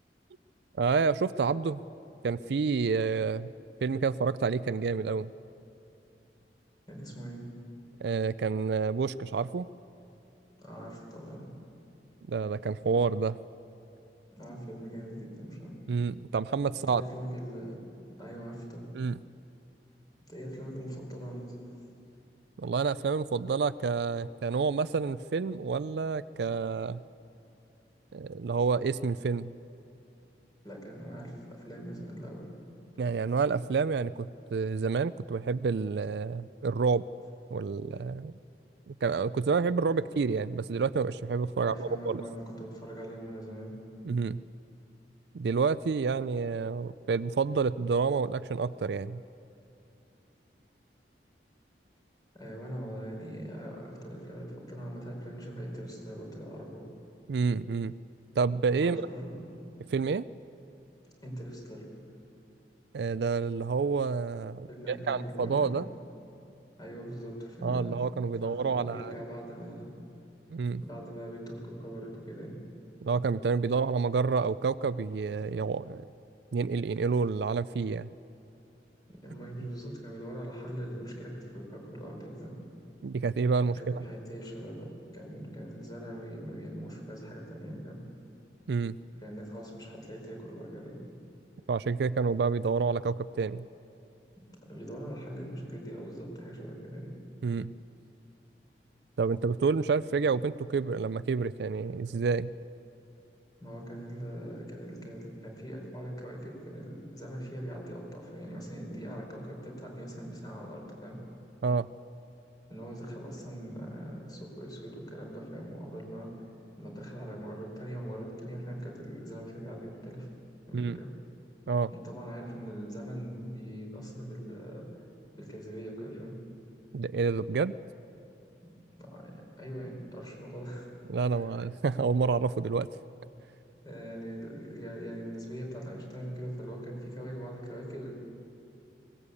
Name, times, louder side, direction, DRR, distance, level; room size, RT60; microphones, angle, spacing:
voice 1, 0.8-1.8 2.2-3.5 3.8-5.3 8.0-9.7 12.3-13.4 15.9-17.0 18.9-19.2 22.6-27.0 28.1-29.5 33.0-37.0 37.5-38.4 38.9-42.2 44.0-44.4 45.3-49.2 57.3-57.9 58.4-59.0 59.9-60.3 62.9-65.9 67.6-69.1 70.5-70.8 73.0-76.1 76.5-78.1 83.0-83.8 88.7-89.0 91.7-93.6 97.4-97.7 99.2-102.5 111.6-111.9 120.7-121.0 121.7-121.9 126.9-127.8 131.1-132.9, right 5 dB, 65° right, 16 dB, 0.4 m, -29 dB
voice 2, 6.9-7.4 10.6-11.5 14.3-15.7 16.7-17.8 18.1-18.8 20.3-21.6 30.6-32.5 40.0-40.1 41.6-43.7 52.3-56.8 58.8-59.4 61.2-61.8 64.7-65.8 66.8-68.0 68.4-69.9 70.8-72.5 79.1-82.6 83.6-84.9 85.1-88.0 89.2-91.0 94.7-97.1 103.6-111.2 112.7-116.3 116.8-120.3 120.7-121.1 121.9-125.0 125.3-126.4 128.6-128.7 129.0-130.9 131.3-131.5 133.8-138.1, equal, 25° left, 0 dB, 4.8 m, -41 dB
20.5 x 19.0 x 8.4 m, 2.7 s
head